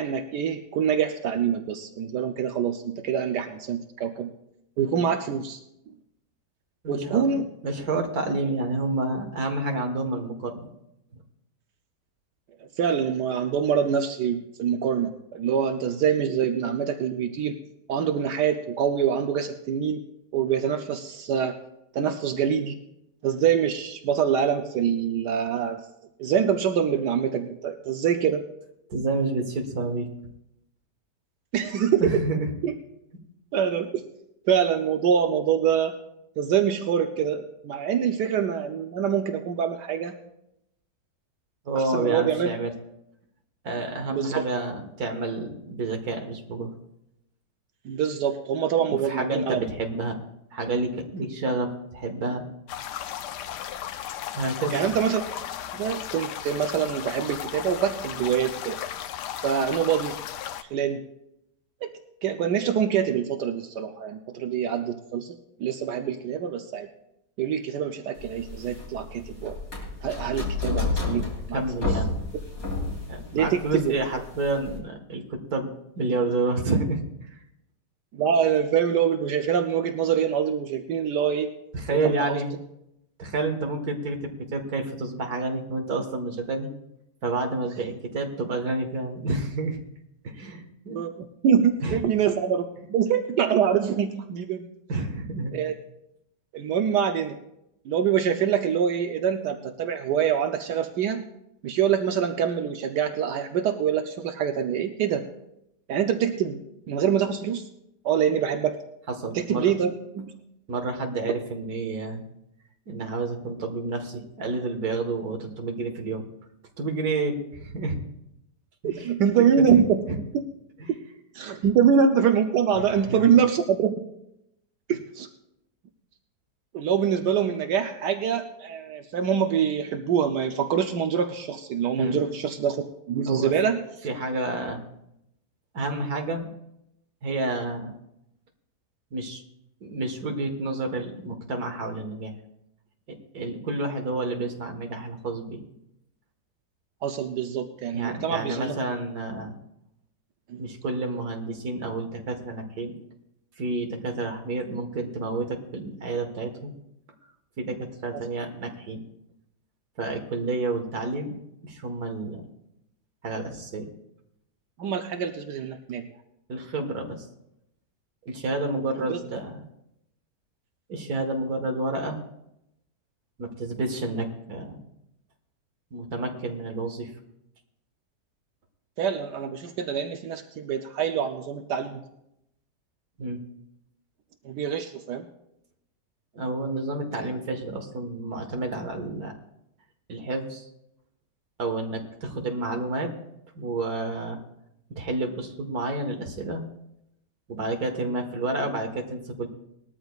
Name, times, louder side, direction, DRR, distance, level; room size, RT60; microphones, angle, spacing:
voice 1, 0.0-4.3 4.8-5.6 6.9-7.5 12.8-17.6 17.9-20.0 20.3-21.6 21.9-22.8 23.2-25.8 26.2-28.4 31.5-32.2 32.6-32.8 33.5-34.0 34.4-36.0 36.4-40.1 41.7-42.5 44.1-44.5 47.8-49.6 54.7-55.2 55.7-58.8 59.4-60.2 60.7-61.0 61.8-61.9 62.2-66.9 67.4-69.6 70.0-71.6 72.8-72.9 73.3-73.9 78.1-81.5 82.0-82.4 90.9-94.7 95.5-95.7 96.5-97.4 97.9-101.2 101.6-105.3 105.9-106.6 106.9-107.7 108.0-108.8 109.3-110.3 118.8-120.1 120.9-121.0 121.3-123.9 124.9-125.3 126.7-134.1 147.0-148.8 150.5-150.6 164.8-166.1 169.0-169.2 179.0-182.0 184.4-185.3, right 8 dB, 75° right, 6 dB, 1.3 m, -25 dB
voice 2, 6.8-10.7 28.9-30.1 32.0-32.5 41.7-42.7 43.6-46.7 48.8-50.2 50.5-52.5 54.4-54.8 71.5-72.1 73.1-75.7 76.0-77.3 81.7-82.6 83.2-86.7 87.2-89.8 90.2-91.0 91.8-92.0 94.9-95.5 109.2-109.7 110.7-112.2 112.9-116.2 116.8-118.0 118.8-119.1 119.7-119.8 120.1-120.2 120.8-120.9 123.1-123.2 132.0-132.2 133.3-133.5 134.0-134.9 135.7-136.5 137.2-137.9 139.1-139.4 139.8-142.3 143.1-145.6 147.9-149.6 150.6-152.9 153.6-156.7 157.6-159.0 160.0-161.4 161.6-162.4 163.2-163.9 166.5-167.2 168.3-169.6 170.9-172.2 173.4-174.8 175.9-177.1 183.2-183.4 186.3-189.3 190.1-190.7 191.6-193.1 193.6-194.4 195.0-196.6 197.5-199.5, right 2 dB, 60° right, 4 dB, 1.9 m, -29 dB
Country Stream, 52.7-60.6, left 10 dB, 80° left, 1.2 m, -35 dB
sound 1, 68.2-74.8, left 3 dB, 40° left, 3.4 m, -31 dB
20.0 x 13.0 x 2.4 m, 0.83 s
omnidirectional pair, 1.8 m